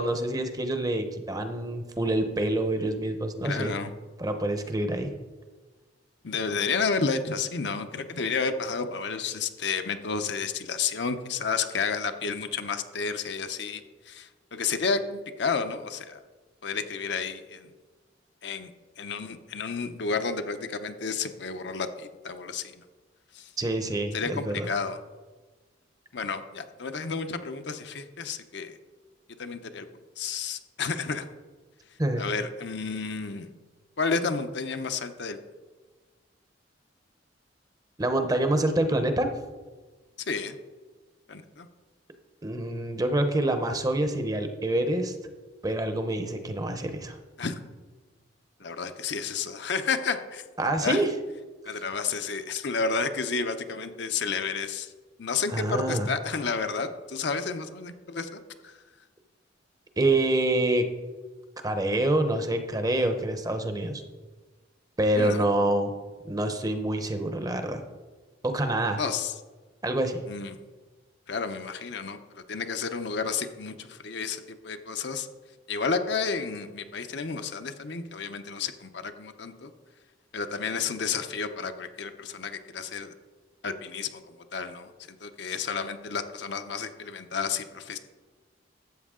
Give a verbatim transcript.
no sé si es que ellos le quitaban full el pelo ellos mismos, no sé, Claro. para poder escribir ahí. De- Deberían haberlo hecho así, ¿no? Creo que debería haber pasado por varios este, métodos de destilación, quizás que haga la piel mucho más tersa y así. Lo que sería complicado, ¿no? O sea, poder escribir ahí en, en, en un, en un lugar donde prácticamente se puede borrar la tinta o algo así, ¿no? Sí, sí, Sería es verdad. complicado. Bueno, ya, tú me estás haciendo muchas preguntas difíciles, así que yo también te haría algunas. A ver, mm, ¿cuál es la montaña más alta del mundo? ¿La montaña más alta del planeta? Sí, planeta. Mm, yo creo que la más obvia sería el Everest, pero algo me dice que no va a ser eso. La verdad es que sí es eso. ¿Ah, sí? Ah, me atrapaste, sí. La verdad es que sí, básicamente es el Everest. No sé en qué parte está, Ah. la verdad. ¿Tú sabes más o menos en qué parte está? Eh, creo, no sé, creo que en Estados Unidos, pero No, no, no estoy muy seguro, la verdad. O no. Canadá, s- algo así. mm, claro, me imagino, ¿no? Pero tiene que ser un lugar así con mucho frío y ese tipo de cosas. Igual acá en mi país tenemos unos Andes también, que obviamente no se compara como tanto, pero también es un desafío para cualquier persona que quiera hacer alpinismo como tal, ¿no? Siento que solamente las personas más experimentadas y profesionales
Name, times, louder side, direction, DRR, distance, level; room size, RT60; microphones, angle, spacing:
voice 1, 0.0-3.7 4.2-5.1 23.6-24.7 32.0-32.2 38.0-39.3 42.4-45.1 45.6-47.2 50.6-51.1 55.5-56.1 60.0-60.9 61.6-64.0 65.0-65.9 66.2-67.8 68.4-69.0 69.8-70.2, right 1 dB, 20° right, 7 dB, 0.7 m, -26 dB
voice 2, 3.4-3.9 6.2-16.2 16.6-17.7 18.4-18.7 19.0-22.8 23.3-23.5 24.1-25.0 26.1-28.8 29.4-29.9 30.2-31.3 32.2-33.5 34.0-35.4 40.3-40.6 41.3-41.7 47.4-47.6 48.6-50.4 50.8-51.0 51.7-54.9 55.2-58.7 65.1-65.4 69.0-69.3 70.3-70.6 71.3-75.3 75.7-79.7 80.3-83.1 83.6-88.0, left 5 dB, 65° left, 8 dB, 0.7 m, -31 dB
13.0 x 7.7 x 3.7 m, 1.3 s
head